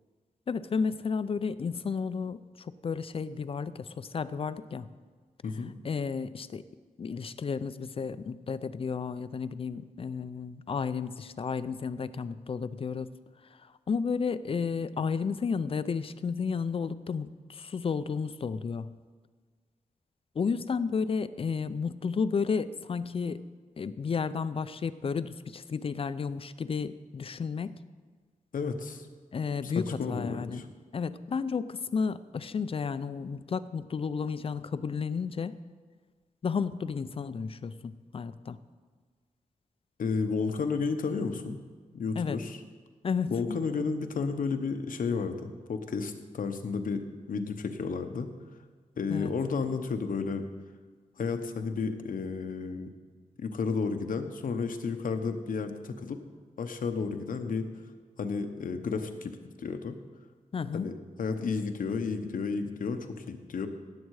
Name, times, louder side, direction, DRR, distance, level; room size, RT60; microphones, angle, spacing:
voice 1, 0.5-4.9 5.8-6.6 7.0-13.1 13.6-19.0 20.4-23.5 23.8-27.8 29.3-30.6 30.9-35.6 36.4-38.6 42.2-42.4 43.0-43.6 49.1-49.3 60.5-60.9, left 5 dB, 40° left, 14 dB, 0.4 m, -32 dB
voice 2, 5.4-5.7 28.5-29.1 29.6-30.6 40.0-41.6 41.9-42.6 43.3-48.3 49.0-50.4 51.2-52.9 53.4-56.2 56.6-57.7 58.2-59.9 60.7-60.9 61.2-63.7, left 5 dB, 75° left, 6 dB, 0.9 m, -32 dB
17.0 x 7.5 x 4.8 m, 1.5 s
wide cardioid pair, 160°, 14 cm